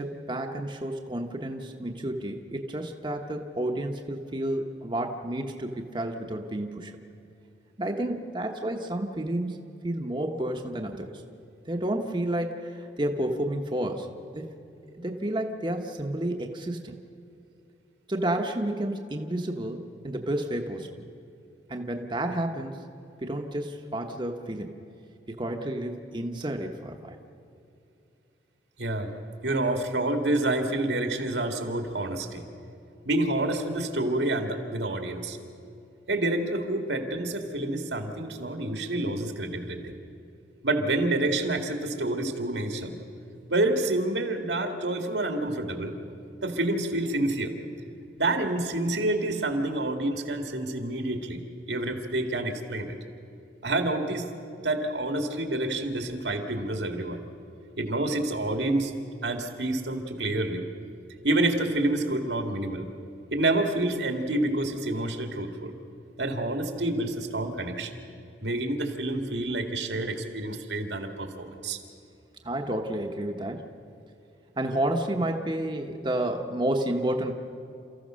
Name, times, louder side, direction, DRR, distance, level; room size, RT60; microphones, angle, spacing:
voice 1, 0.0-7.0 7.8-11.2 11.6-14.1 14.3-14.5 15.0-17.0 18.1-21.1 21.7-22.8 23.2-24.8 25.3-27.2 72.4-73.6 74.6-77.3, right 1 dB, 25° right, 2 dB, 0.9 m, -30 dB
voice 2, 28.8-29.1 29.4-32.4 33.1-35.4 36.1-39.9 40.6-43.0 43.5-46.0 46.4-47.5 48.2-51.4 51.7-53.0 53.6-54.3 54.6-57.2 57.8-58.9 59.2-60.6 61.2-62.9 63.3-65.7 66.2-68.0 68.4-71.8, right 2 dB, 85° right, 4 dB, 2.1 m, -28 dB
29.0 x 14.5 x 6.3 m, 2.7 s
head